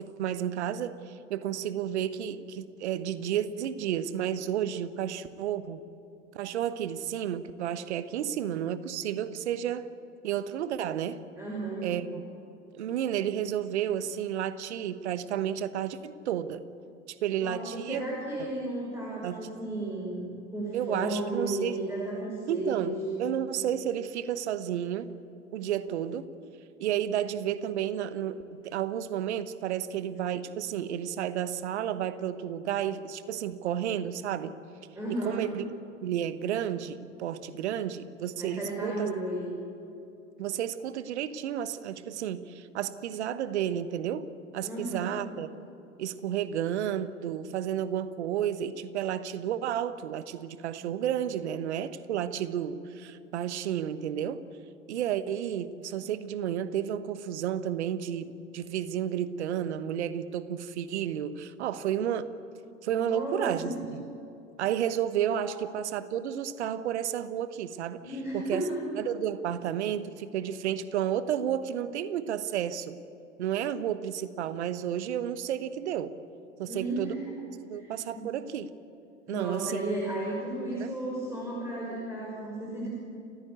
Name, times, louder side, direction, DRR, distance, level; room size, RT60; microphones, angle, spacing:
voice 1, 0.0-5.8 6.3-9.9 10.2-11.2 11.8-12.2 12.7-16.6 17.2-18.5 19.2-19.4 20.7-21.7 22.5-25.2 25.5-26.3 26.8-34.6 35.2-35.6 36.0-39.1 40.4-45.5 46.0-54.4 54.9-62.3 62.8-64.1 64.6-68.0 68.3-68.6 69.0-73.0 73.4-76.2 76.6-77.1 77.6-78.7 79.3-79.8 80.8-80.9, right 10 dB, 60° right, 14 dB, 1.2 m, -32 dB
voice 2, 11.4-11.9 17.4-23.3 34.9-35.5 38.4-39.5 44.6-45.2 62.9-63.7 65.4-65.6 68.0-68.8 76.7-77.3 77.7-78.2 79.3-82.9, right 1 dB, 5° right, -4 dB, 5.8 m, -34 dB
29.5 x 14.5 x 8.6 m, 2.7 s
figure-of-eight pair, 85°, 38 cm